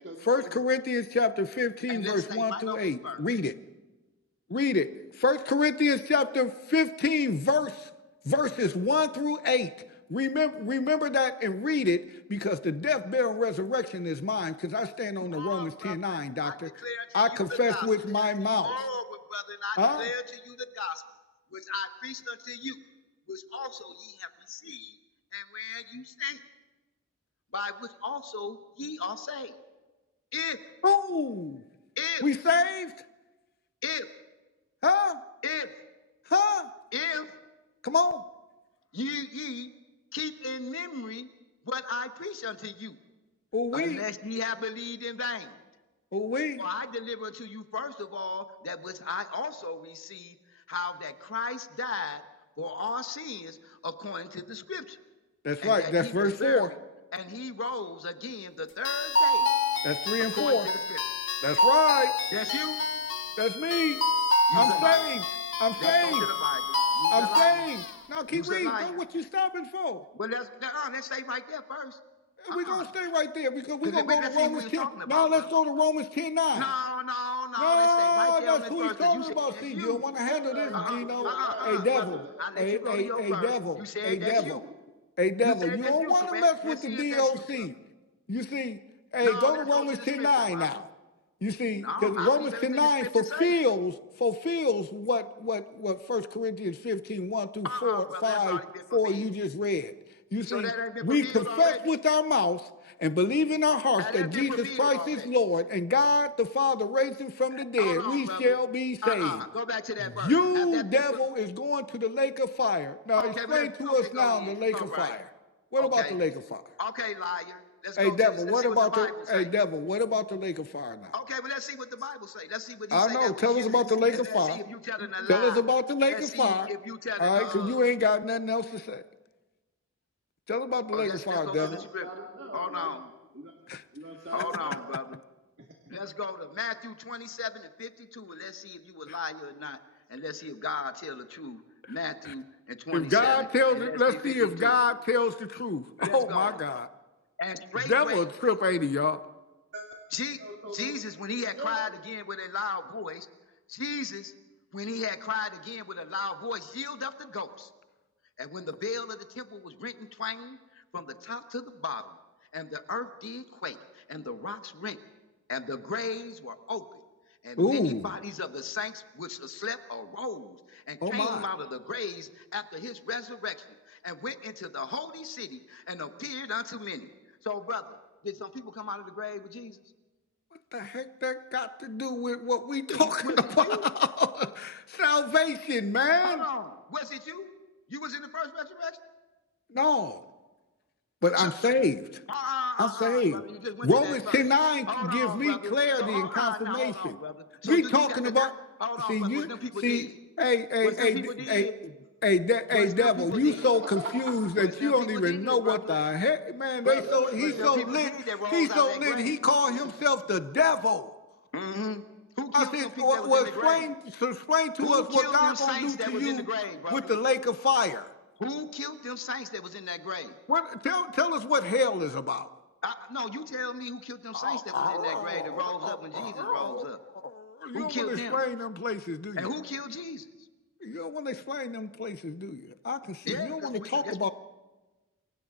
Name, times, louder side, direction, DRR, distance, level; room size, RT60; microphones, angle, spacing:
voice 1, 0.2-3.5 4.5-4.9 5.2-7.9 8.2-9.7 10.1-12.0 12.3-16.7 17.1-18.7 19.8-20.1 30.8-31.6 32.2-32.9 34.8-35.2 36.3-36.7 37.8-38.2 43.5-44.0 46.1-46.6 55.4-56.7 59.8-60.7 61.4-62.1 63.4-64.0 64.5-65.2 65.6-66.2 67.1-67.8 68.1-70.0 72.4-76.6 77.6-81.3 81.6-82.2 82.6-84.6 85.2-87.7 88.3-88.8 89.1-90.9 91.4-93.9 94.2-98.6 98.9-99.9 100.3-100.7 101.0-102.7 103.0-109.4 110.2-115.2 115.7-116.6 118.0-121.1 122.9-124.6 125.2-126.7 127.2-129.0 130.5-131.8 133.7-133.8 142.9-146.9 147.9-149.2 167.6-168.1 171.0-171.4 180.7-183.2 183.6-186.4 189.7-190.2 191.2-192.0 192.8-193.4 193.8-197.2 197.6-198.5 199.1-199.5 199.8-200.1 200.4-201.7 202.2-208.1 208.5-211.1 212.5-214.0 214.2-216.4 216.9-218.1 220.5-222.5 224.3-226.9 227.2-229.5 230.8-234.3, left 4 dB, 50° left, 14 dB, 0.6 m, -26 dB
voice 2, 1.9-3.2 15.2-17.9 18.6-21.0 21.5-22.8 23.3-25.0 25.3-26.4 27.5-29.6 30.3-30.6 32.0-32.2 33.8-34.1 35.4-35.7 36.9-37.3 38.9-39.7 40.1-41.3 41.6-43.0 43.7-45.5 46.6-52.2 52.6-55.0 55.6-56.8 57.1-59.5 60.3-60.6 60.9-61.0 62.3-62.8 64.5-65.0 65.8-67.6 68.3-69.0 70.2-72.0 72.5-72.9 73.8-75.5 76.5-80.0 80.7-81.0 81.2-84.6 85.4-87.7 89.2-90.7 91.7-93.5 97.6-99.3 100.4-101.8 104.0-105.3 107.5-108.6 109.0-111.0 113.2-115.1 115.8-116.2 116.8-119.5 121.1-123.8 124.1-125.6 126.1-127.8 130.9-132.1 132.5-133.1 134.3-135.2 135.9-139.8 140.1-141.6 141.9-144.8 146.0-146.6 147.4-148.3 150.1-150.4 150.7-153.3 153.7-154.3 154.7-157.7 158.4-162.2 162.5-165.0 165.5-166.8 167.4-173.5 173.9-177.1 177.4-178.0 178.2-179.8 182.9-183.8 186.2-187.5 187.9-189.0 191.2-191.5 192.3-194.5 194.9-198.5 198.8-200.2 200.8-201.7 202.7-203.7 204.6-206.0 206.8-209.4 211.5-212.0 212.4-213.8 214.8-217.1 218.4-220.4 222.8-227.0 227.7-228.4 229.4-230.2 233.2-234.3, left 4 dB, 85° left, 9 dB, 1.2 m, -35 dB
sound 1, 58.8-67.9, left 3 dB, 65° left, 1.4 m, -27 dB
voice 3, 80.3-80.9 81.2-82.3 131.6-131.7 132.0-133.0 133.3-133.5 133.9-135.0 135.6-136.0 149.7-149.9 150.4-150.9 151.6-151.8 203.5-203.7 204.0-204.3 206.9-207.7 209.7-209.8, right 1 dB, 60° right, 0 dB, 2.1 m, -37 dB
28.5 x 23.5 x 3.9 m, 1.2 s
head